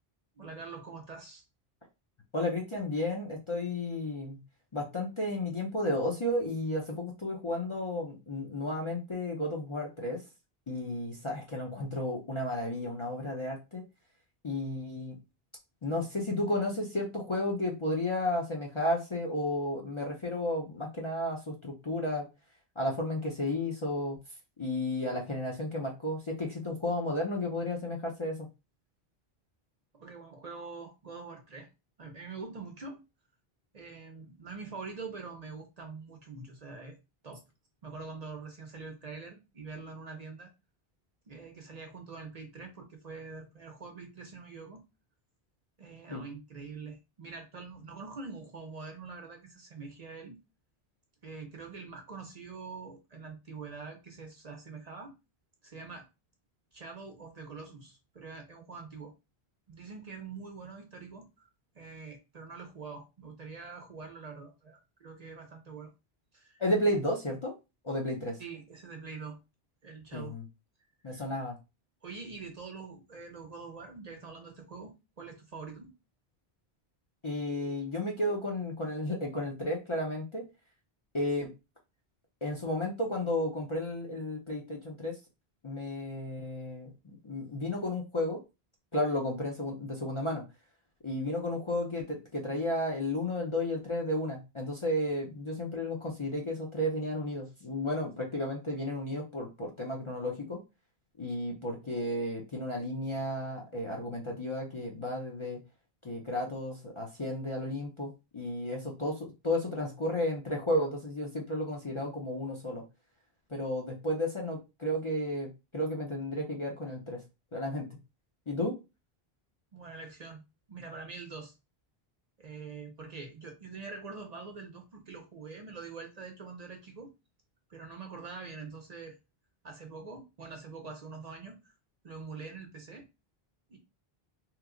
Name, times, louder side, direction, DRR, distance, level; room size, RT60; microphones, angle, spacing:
voice 1, 0.4-1.4 29.9-31.7 32.0-33.0 33.7-37.0 37.2-37.4 37.8-40.5 41.3-44.8 45.8-50.4 51.2-55.1 55.6-56.1 56.7-59.1 59.7-61.5 61.7-65.9 66.3-66.6 68.4-69.4 69.8-70.4 71.1-71.2 72.0-75.9 119.7-120.4 120.7-121.5 122.4-127.1 127.7-129.2 129.6-131.7 132.0-133.1 133.7-133.8, right 4 dB, 45° right, 3 dB, 0.6 m, -45 dB
voice 2, 2.3-4.4 4.7-10.2 10.7-13.8 14.4-15.2 15.8-22.3 22.8-24.2 24.6-28.5 46.1-46.2 66.6-67.5 67.8-68.4 70.1-70.4 71.0-71.6 77.2-80.5 81.1-81.5 82.4-85.2 85.6-88.4 88.9-90.4 91.0-100.6 101.2-105.6 106.0-112.8 113.5-117.2 117.5-117.9 118.5-118.8, left 1 dB, 35° left, -1 dB, 0.6 m, -33 dB
2.9 x 2.0 x 3.6 m, 0.26 s
omnidirectional pair, 1.0 m